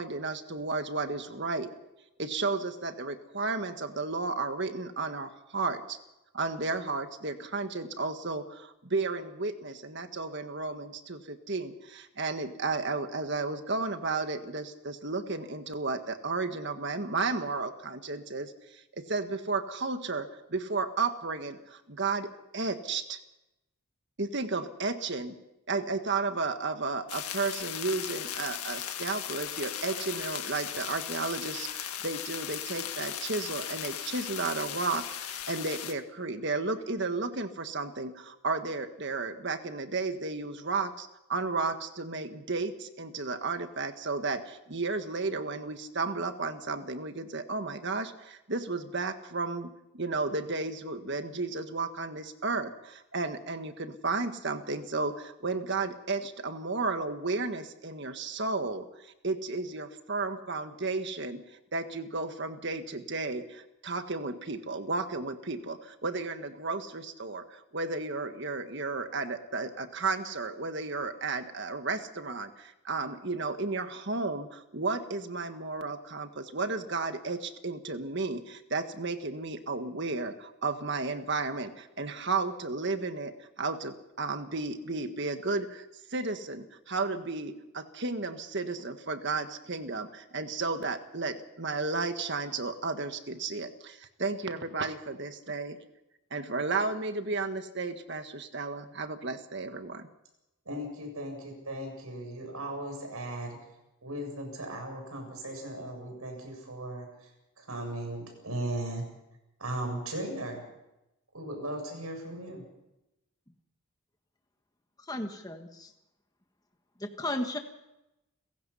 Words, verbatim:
pointing us towards what is right. It shows us that the requirements of the law are written on our hearts, on their hearts, their conscience also bearing witness, and that's over in Romans two fifteen. And it, I, I, as I was going about it, just, just looking into what the origin of my, my moral conscience is, it says before culture, before upbringing, God etched. You think of etching. I, I thought of a of a, a person using a, a scalpel. If you're etching, like the archaeologists, they do, they take that chisel and they chisel out a rock, and they, they're cre- they're look either looking for something, or they're they're back in the days they use rocks on rocks to make dates into the artifacts, so that years later when we stumble up on something, we can say, oh my gosh, this was back from, you know, the days when Jesus walked on this earth, and and you can find something. So when God etched a moral awareness in your soul, it is your firm foundation that you go from day to day, talking with people, walking with people, whether you're in the grocery store, whether you're you're you're at a, a concert, whether you're at a restaurant, um, you know, in your home. What is my moral compass? What has God etched into me that's making me aware of my environment and how to live in it, how to um, be be be a good citizen, how to be a kingdom citizen for God's kingdom, and so that let my light shine so others can see it. Thank you, everybody, for this day and for allowing me to be on the stage, Pastor Stella. Have a blessed day, everyone. Thank you, thank you, thank you. You always add wisdom to our conversation, and we thank you for coming in. Um, Trina, we would love to hear from you. Conscience. The conscience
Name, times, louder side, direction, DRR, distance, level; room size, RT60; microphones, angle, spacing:
voice 1, 0.0-1.7 2.2-6.0 6.3-23.2 24.2-25.4 25.7-61.4 61.7-95.8 96.3-100.1, right 3 dB, 50° right, 8 dB, 1.6 m, -33 dB
sound 1, 27.1-35.9, left 10 dB, 90° left, 1.7 m, -37 dB
voice 2, 100.7-103.6 104.0-107.1 107.6-109.1 109.6-110.6 111.3-112.6, right 1 dB, 80° right, 3 dB, 7.4 m, -37 dB
voice 3, 115.1-115.9 117.0-117.6, left 1 dB, 15° left, 5 dB, 1.5 m, -34 dB
30.0 x 16.5 x 5.7 m, 0.92 s
head